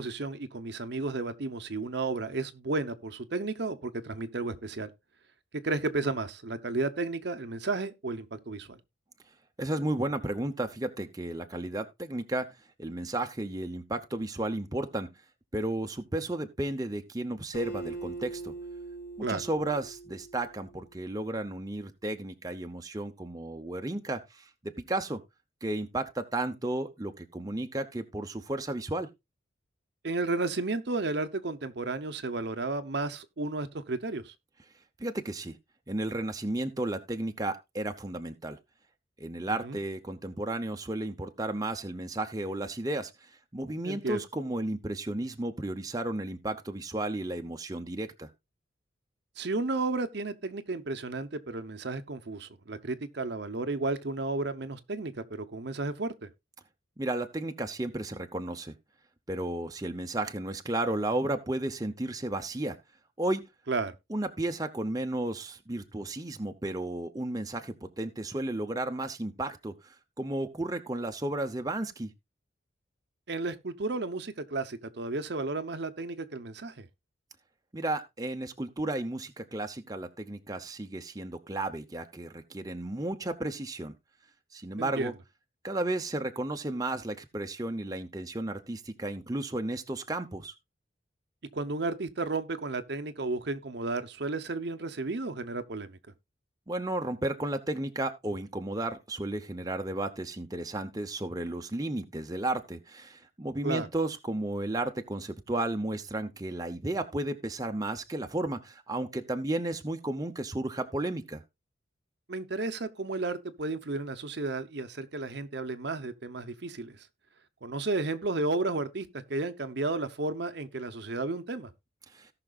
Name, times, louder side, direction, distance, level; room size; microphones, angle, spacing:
voice 1, 0.0-4.9 5.6-8.8 19.2-19.4 30.0-34.3 39.6-39.8 43.8-44.2 49.4-56.3 63.7-63.9 73.3-76.9 84.8-85.1 91.5-96.0 103.6-103.9 112.3-117.0 117.6-121.7, right 3 dB, 55° right, 0.8 m, -33 dB
voice 2, 9.6-12.5 12.8-15.1 15.5-18.5 19.2-25.2 25.6-29.1 35.0-35.6 35.9-38.6 39.2-48.3 57.0-58.7 59.3-62.8 63.2-63.4 64.1-69.7 70.2-72.1 77.7-83.9 84.5-85.1 85.6-90.5 96.7-111.4 122.1-122.3, right 1 dB, 20° right, 0.7 m, -33 dB
Acoustic guitar, 17.5-20.9, right 3 dB, 55° left, 3.0 m, -41 dB
17.5 x 5.9 x 2.4 m
head